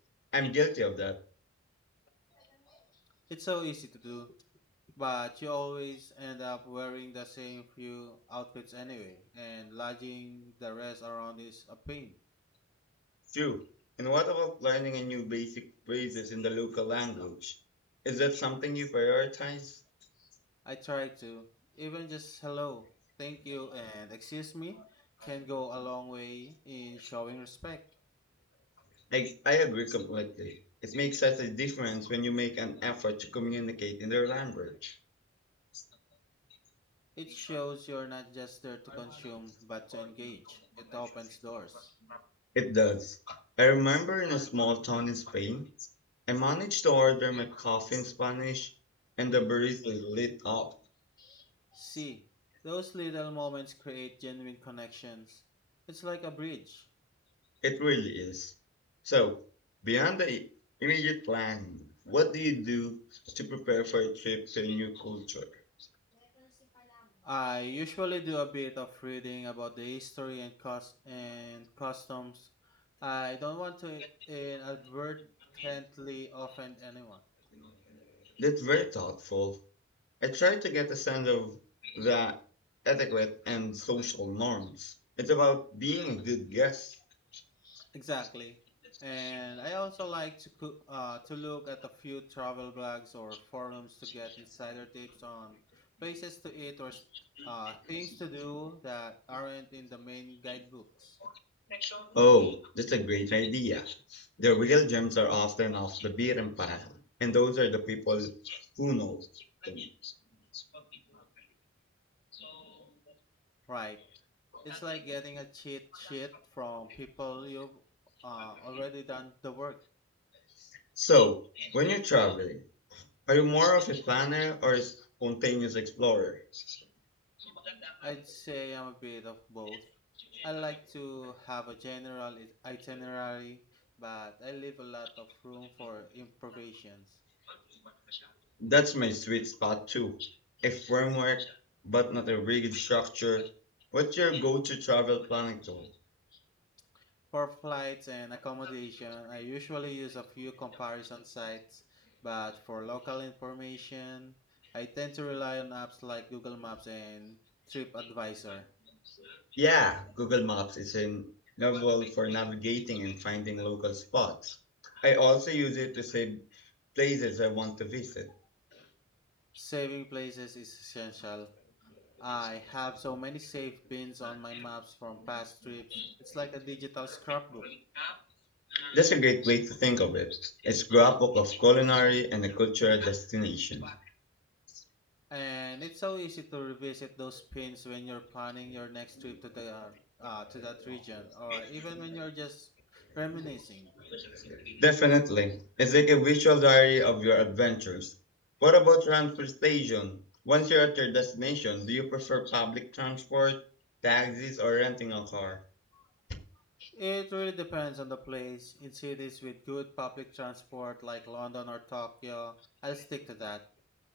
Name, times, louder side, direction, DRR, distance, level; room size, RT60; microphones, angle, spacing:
voice 1, 0.3-1.1 13.3-13.6 14.0-15.5 15.9-17.5 18.0-19.8 29.1-30.5 30.8-34.9 38.9-39.0 39.9-40.1 42.1-42.2 42.5-45.6 46.3-48.7 49.2-50.7 57.6-58.5 59.1-59.3 59.8-60.4 60.8-62.9 63.3-65.4 75.6-75.7 77.5-77.7 78.4-79.5 80.2-81.5 81.8-82.3 82.8-86.9 89.2-89.3 94.3-94.4 97.4-97.5 101.2-101.3 101.7-110.1 110.5-110.8 112.3-112.8 114.5-114.8 118.3-118.4 121.0-122.6 122.9-124.9 125.2-126.8 127.4-127.9 130.3-130.5 135.8-135.9 137.5-137.6 138.6-140.3 140.6-141.5 141.8-143.5 143.9-145.9 159.1-161.2 161.6-164.5 165.0-166.4 167.0-168.3 174.2-174.6 175.9-176.1 177.9-178.1 178.7-183.9 189.2-189.3 191.5-191.6 191.9-192.0 193.3-193.4 194.0-198.1 198.6-200.1 200.4-203.5 204.0-205.6 206.8-206.9, left 3 dB, 60° left, 7 dB, 1.6 m, -28 dB
voice 2, 2.3-2.8 3.3-4.4 5.0-12.1 20.2-20.3 20.7-21.4 21.8-22.8 23.2-27.8 37.2-41.9 51.2-51.5 51.7-52.2 52.6-55.4 55.9-56.9 66.1-75.2 75.5-77.2 87.6-88.6 89.0-97.0 97.4-101.2 113.7-114.0 114.6-117.8 118.2-119.7 128.0-129.8 130.4-133.6 134.0-137.2 146.3-146.4 146.9-147.0 147.3-154.3 154.7-157.4 157.7-158.7 169.6-171.5 172.2-177.6 185.3-193.9 205.9-206.1 206.9-212.5 212.8-213.6, left 2 dB, 20° left, 5 dB, 0.8 m, -41 dB
16.0 x 6.9 x 3.6 m, 0.38 s
head